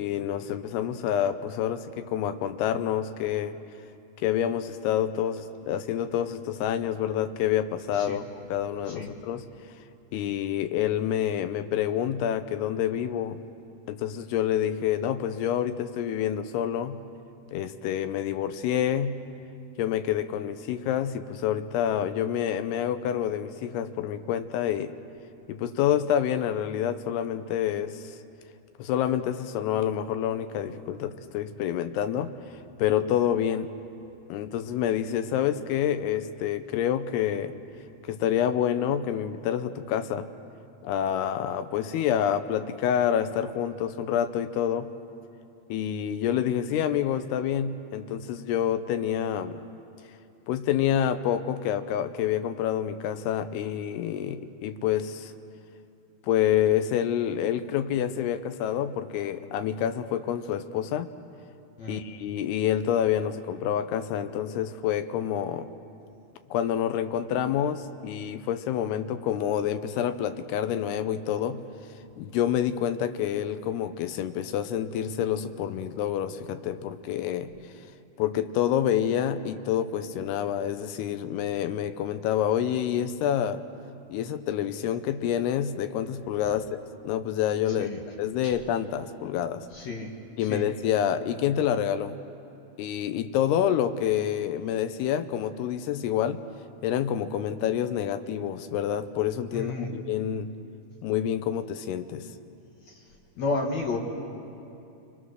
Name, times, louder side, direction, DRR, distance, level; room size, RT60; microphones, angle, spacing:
voice 1, 0.0-3.6 4.2-9.5 10.1-13.4 13.9-17.0 17.5-19.2 19.8-24.9 25.5-28.2 28.8-32.3 32.8-33.7 34.3-37.5 38.1-40.3 40.8-44.9 45.7-49.6 50.5-55.3 56.2-61.1 61.9-65.7 66.5-71.7 72.2-77.5 78.2-83.6 84.1-87.9 88.2-89.7 90.4-92.2 92.8-96.4 96.8-100.5 101.0-102.3, left 10 dB, 85° left, 10 dB, 2.8 m, -27 dB
voice 2, 89.7-90.1 90.5-90.6 99.5-99.9 103.4-104.0, left 3 dB, 55° left, 1 dB, 2.3 m, -30 dB
29.0 x 22.0 x 6.4 m, 2.6 s
omnidirectional pair, 4.7 m